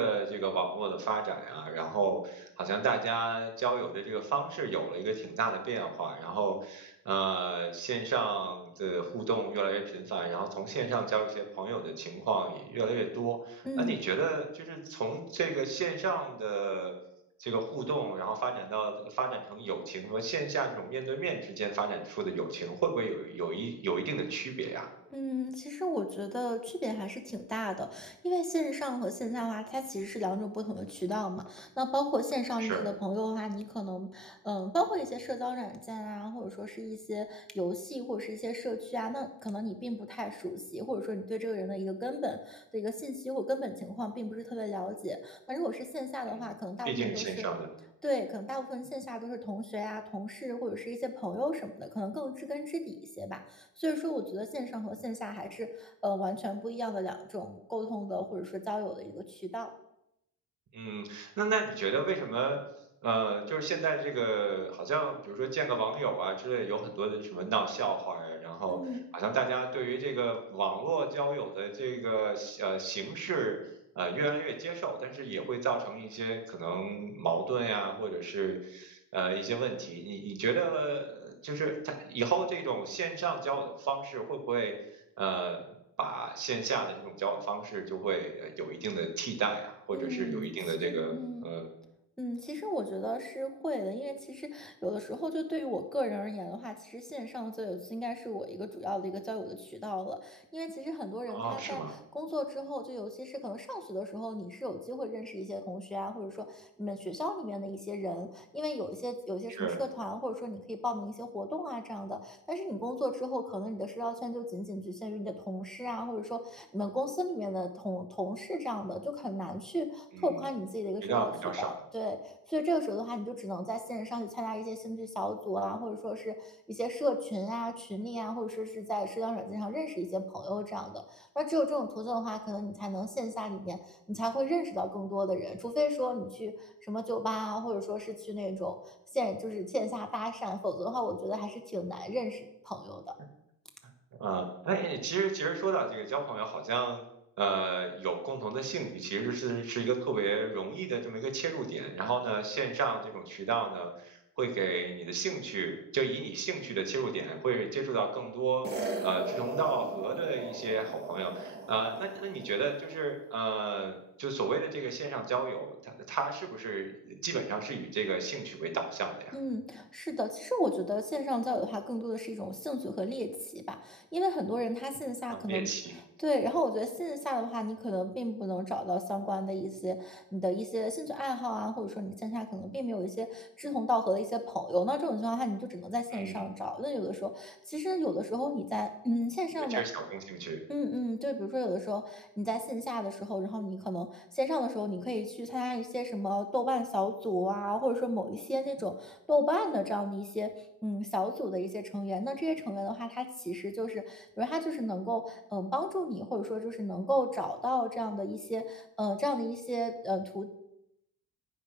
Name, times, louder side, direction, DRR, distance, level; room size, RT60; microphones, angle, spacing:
voice 1, 0.0-16.9 17.4-24.9 29.3-29.4 32.6-32.9 46.2-46.5 46.8-47.7 60.7-62.6 63.0-73.6 73.9-85.6 86.0-91.1 91.4-91.7 101.3-101.9 109.6-109.8 120.1-120.4 121.0-121.7 144.2-147.0 147.4-158.7 159.0-169.4 175.3-176.0 186.1-186.4 189.7-190.6, right 5 dB, 55° right, 6 dB, 1.5 m, -32 dB
voice 2, 13.6-14.0 25.1-47.5 48.0-59.7 68.7-69.1 89.9-90.5 90.8-91.5 92.2-101.8 102.1-121.3 121.6-122.2 122.5-143.1 169.3-175.7 176.2-189.8 190.7-200.5 200.8-210.5, equal, ahead, 4 dB, 1.0 m, -34 dB
sound 1, 158.6-163.1, right 3 dB, 25° right, 1.3 m, -38 dB
9.5 x 5.4 x 5.0 m, 0.80 s
cardioid pair, 130°, 36 cm